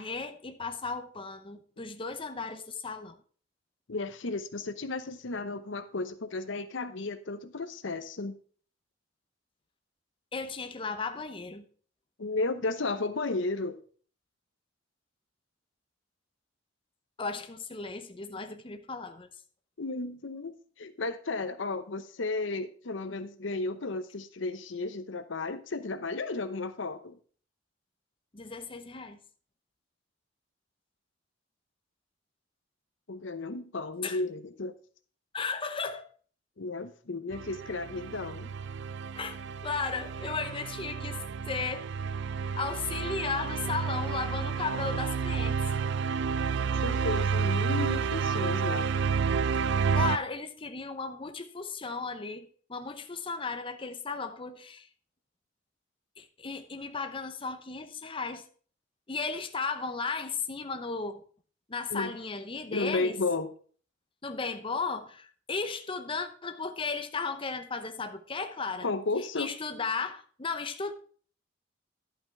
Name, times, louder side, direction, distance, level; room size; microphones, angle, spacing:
voice 1, 0.0-3.2 10.3-11.7 17.2-19.3 28.3-29.2 34.0-34.2 35.3-36.1 39.1-41.9 42.5-45.6 49.7-54.9 56.2-58.4 59.1-61.2 61.7-63.2 64.2-68.9 69.3-70.9, left 4 dB, 30° left, 0.8 m, -35 dB
voice 2, 3.9-8.4 12.2-13.8 19.8-27.2 33.1-34.7 36.6-38.5 46.7-48.9 61.9-62.2 62.7-63.5 68.8-69.5, left 3 dB, 85° left, 0.8 m, -33 dB
sound 1, 37.3-50.2, right 6 dB, 65° right, 0.4 m, -30 dB
11.0 x 5.7 x 4.6 m
head